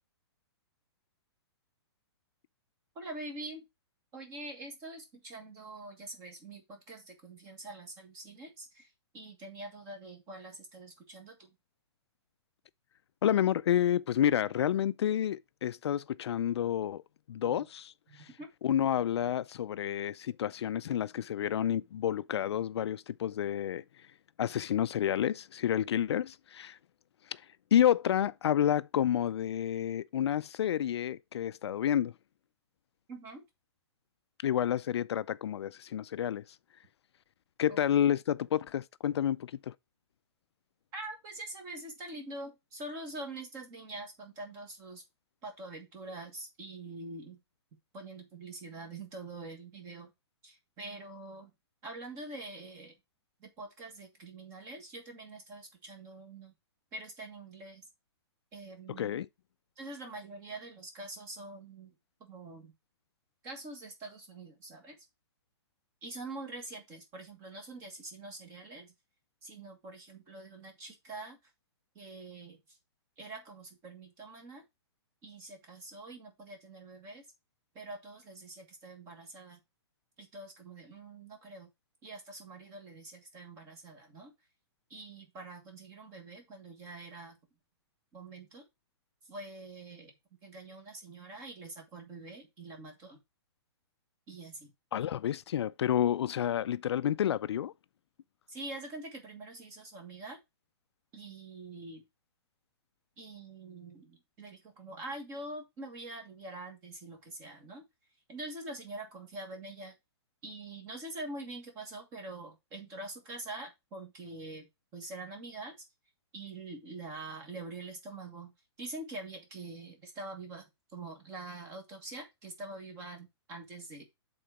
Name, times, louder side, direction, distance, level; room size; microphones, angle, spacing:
voice 1, 2.9-3.6 4.1-11.5 17.4-17.6 18.1-18.5 33.1-33.4 37.7-37.8 40.9-45.0 45.4-47.4 47.9-50.1 50.4-51.5 51.8-52.9 53.4-56.5 56.9-57.9 58.5-59.1 59.8-61.9 62.2-62.7 63.4-65.0 66.0-68.9 69.4-71.4 71.9-72.8 73.2-74.6 75.2-77.3 77.7-79.6 80.2-81.7 82.0-84.3 84.9-87.4 88.1-88.6 89.3-90.1 90.4-93.2 94.3-94.7 98.5-100.4 101.1-102.0 103.2-107.8 108.3-109.9 110.4-115.7 116.3-118.5 118.8-124.0, right 2 dB, 20° right, 1.7 m, -45 dB
voice 2, 13.2-17.0 17.3-17.9 18.2-18.3 18.6-23.8 24.4-26.8 27.3-27.4 27.7-32.1 34.4-36.4 37.6-39.7 59.0-59.3 94.9-97.7, left 10 dB, 70° left, 0.4 m, -29 dB
7.6 x 3.9 x 4.9 m
hypercardioid pair, 170°, 14 cm